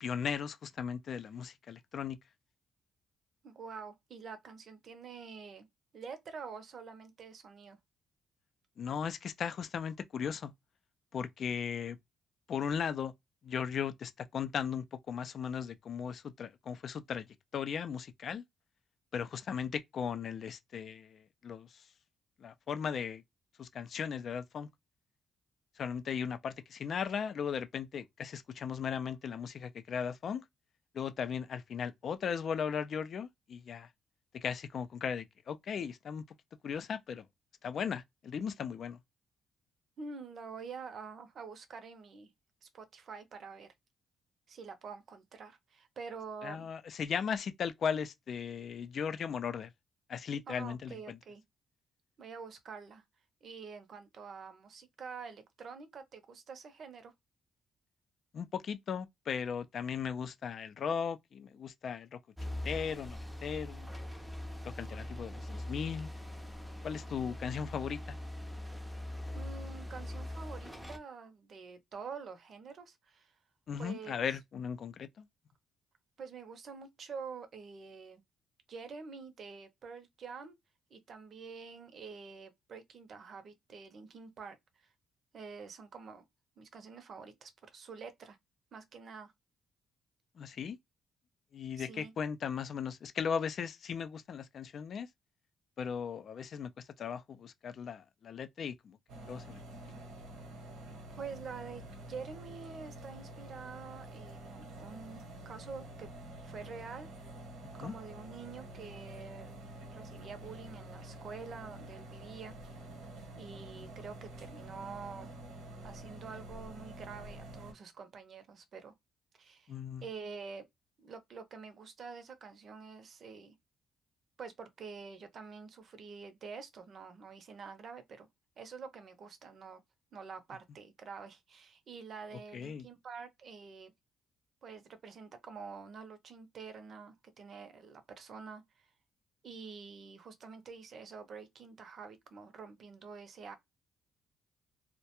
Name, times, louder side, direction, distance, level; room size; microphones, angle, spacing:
voice 1, 0.0-2.2 8.8-10.5 11.1-12.0 12.5-13.1 13.4-17.3 17.5-18.4 19.1-21.9 22.4-23.2 23.6-24.7 25.8-30.4 30.9-33.9 34.3-36.2 36.6-37.2 37.6-39.0 46.4-49.7 50.1-51.2 58.3-63.9 64.6-66.1 66.8-68.2 73.7-75.3 90.4-90.8 91.5-95.1 95.8-99.0 99.2-99.9 107.6-107.9 119.7-120.1 132.5-132.9, left 7 dB, 55° left, 0.3 m, -37 dB
voice 2, 3.4-5.7 5.9-7.8 40.0-42.3 42.6-43.7 44.5-46.7 50.5-51.4 52.2-53.0 53.4-57.1 69.3-73.3 73.8-74.2 76.2-78.2 78.7-80.6 80.9-84.9 85.3-86.2 86.6-88.4 88.7-89.3 91.8-92.1 101.1-101.8 102.1-106.1 106.4-107.3 107.8-109.5 109.9-112.6 113.4-115.3 115.8-118.9 119.4-120.6 121.0-123.5 124.4-128.3 128.6-129.8 130.1-133.9 134.6-138.9 139.4-143.5, right 5 dB, 55° right, 0.6 m, -47 dB
sound 1, 62.4-71.0, left 1 dB, ahead, 0.5 m, -42 dB
Microwave Popcorn, 99.1-117.7, right 1 dB, 85° right, 0.9 m, -48 dB
2.3 x 2.1 x 2.8 m
cardioid pair, 90°, 0 cm